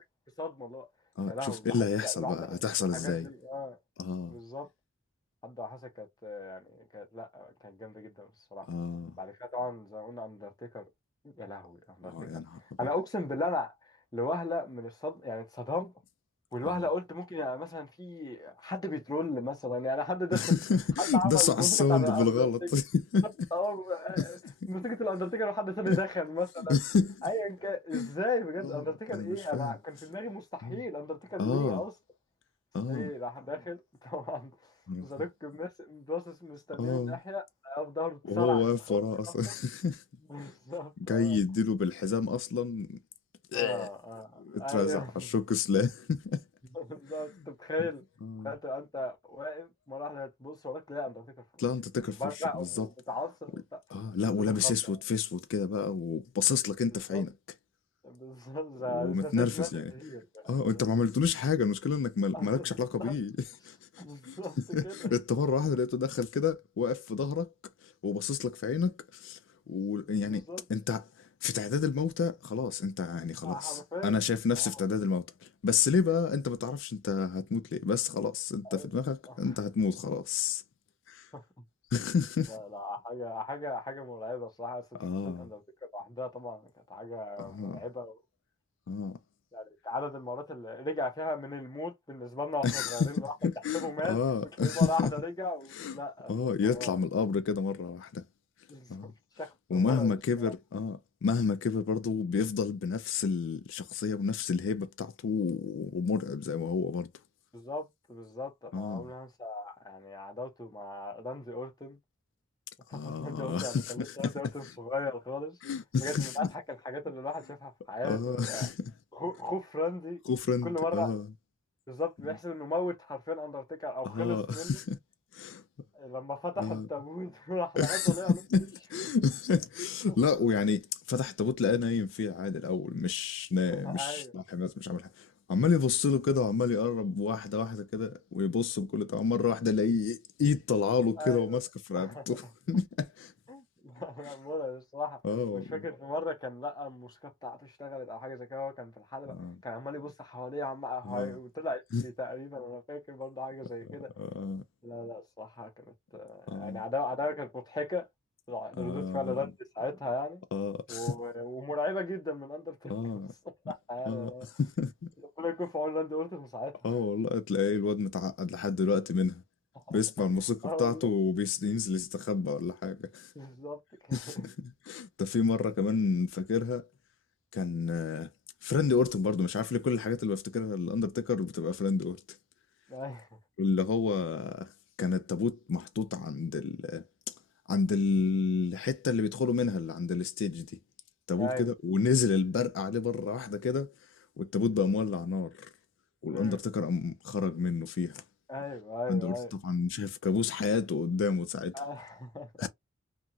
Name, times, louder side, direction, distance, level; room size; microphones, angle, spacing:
voice 1, 0.4-0.9 1.3-2.7 2.9-3.8 4.3-4.7 5.4-8.7 9.2-10.8 11.2-12.1 12.8-13.7 14.1-15.9 16.5-20.6 21.1-22.5 23.5-24.4 24.7-26.8 27.2-31.9 32.8-34.5 35.0-38.6 38.9-39.0 40.3-41.4 43.5-45.3 46.7-48.0 48.4-51.3 52.0-53.8 54.6-54.7 57.1-57.2 58.0-60.8 62.3-62.7 63.0-63.1 64.0-64.6 64.8-65.1 70.0-70.6 73.4-74.2 74.6-74.7 78.6-78.9 81.3-81.4 82.5-85.0 85.2-85.6 85.9-88.2 89.5-93.3 93.7-94.2 94.6-97.0 98.7-99.1 99.4-100.5 107.5-112.0 113.0-115.6 116.0-118.7 119.1-120.2 120.6-121.1 121.9-124.8 125.9-128.4 133.7-134.3 141.2-141.6 142.0-142.2 143.5-145.2 145.5-149.3 149.6-154.1 154.8-155.8 156.1-158.1 158.5-159.5 159.8-160.4 160.9-163.0 163.7-164.5 165.4-167.0 169.9-170.0 170.6-171.1 173.4-173.8 174.1-174.4 182.9-183.3 191.4-191.7 196.3-196.6 198.5-199.5 201.7-202.7, left 2 dB, 20° left, 0.7 m, -36 dB
voice 2, 1.2-3.3 4.0-4.4 8.7-9.2 12.1-12.6 16.8-16.9 20.3-23.3 24.2-24.3 24.6-24.7 25.9-26.0 26.7-27.1 27.9-28.1 29.1-29.7 30.6-30.8 31.4-31.8 32.7-33.1 34.9-35.1 36.8-37.2 38.3-40.0 40.4-40.5 41.1-43.0 43.5-43.9 44.4-46.4 48.2-48.5 51.6-52.2 52.5-52.9 53.9-57.3 58.9-59.9 60.5-63.3 63.6-64.4 64.7-67.5 67.8-69.4 69.7-71.0 71.4-80.6 81.1-81.3 81.9-82.6 85.0-85.5 87.4-87.8 88.9-89.2 92.6-95.1 95.7-96.0 96.3-98.2 98.9-99.1 99.7-107.1 108.7-109.1 112.9-114.3 115.6-116.5 118.0-118.9 120.3-121.3 124.0-125.0 125.3-125.6 126.6-126.9 127.8-143.3 144.3-144.4 145.2-145.8 149.3-149.6 151.0-151.4 151.9-152.0 154.2-154.6 156.5-156.8 158.8-159.3 160.5-161.1 162.9-163.3 164.1-164.3 164.6-164.9 166.8-169.4 169.9-173.3 174.1-176.9 177.5-178.3 178.6-182.2 183.6-184.7 185.0-187.0 187.7-190.8 191.3-193.9 194.4-195.7 196.2-198.2 199.1-201.7 202.6-202.7, left 5 dB, 65° left, 0.4 m, -30 dB
2.9 x 2.3 x 2.6 m
head